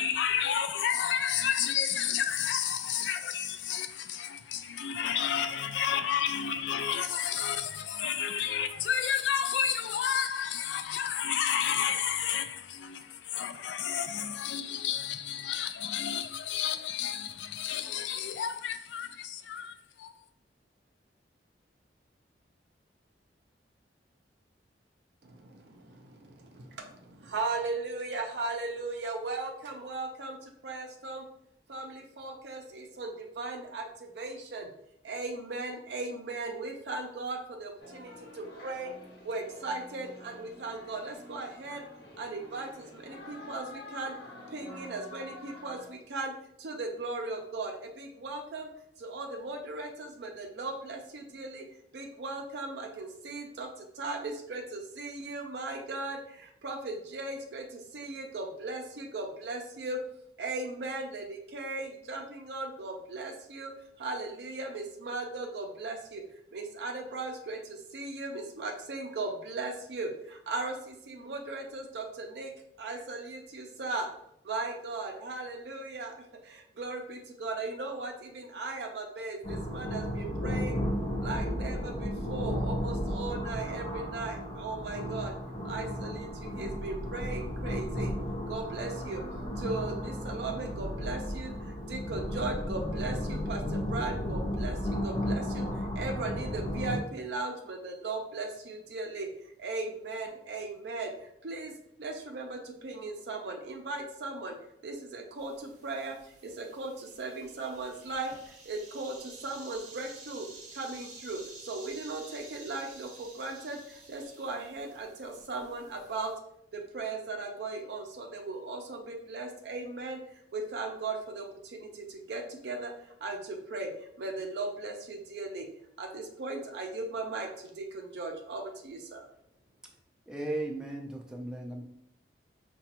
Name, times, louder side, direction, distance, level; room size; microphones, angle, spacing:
voice 1, 0.0-20.1, left 9 dB, 85° left, 0.3 m, -31 dB
voice 2, 25.2-31.2 31.7-34.7 35.0-38.9 39.2-41.8 42.2-44.1 44.5-46.3 46.6-48.7 49.0-51.7 51.9-60.0 60.4-63.7 64.0-66.2 66.5-72.5 72.8-74.1 74.4-76.1 76.4-80.8 81.2-85.3 85.6-88.1 88.5-89.2 89.6-101.7 102.0-104.6 104.8-110.5 110.7-116.3 116.7-125.7 126.0-129.3, right 3 dB, 65° right, 0.5 m, -37 dB
sound 1, 37.8-45.9, left 2 dB, 60° left, 1.0 m, -49 dB
industrial drone, 79.4-97.0, equal, 35° left, 0.6 m, -34 dB
sound 2, 105.4-116.4, right 3 dB, 45° right, 0.8 m, -51 dB
voice 3, 130.3-131.8, right 2 dB, 5° right, 0.4 m, -36 dB
4.8 x 2.2 x 2.9 m
head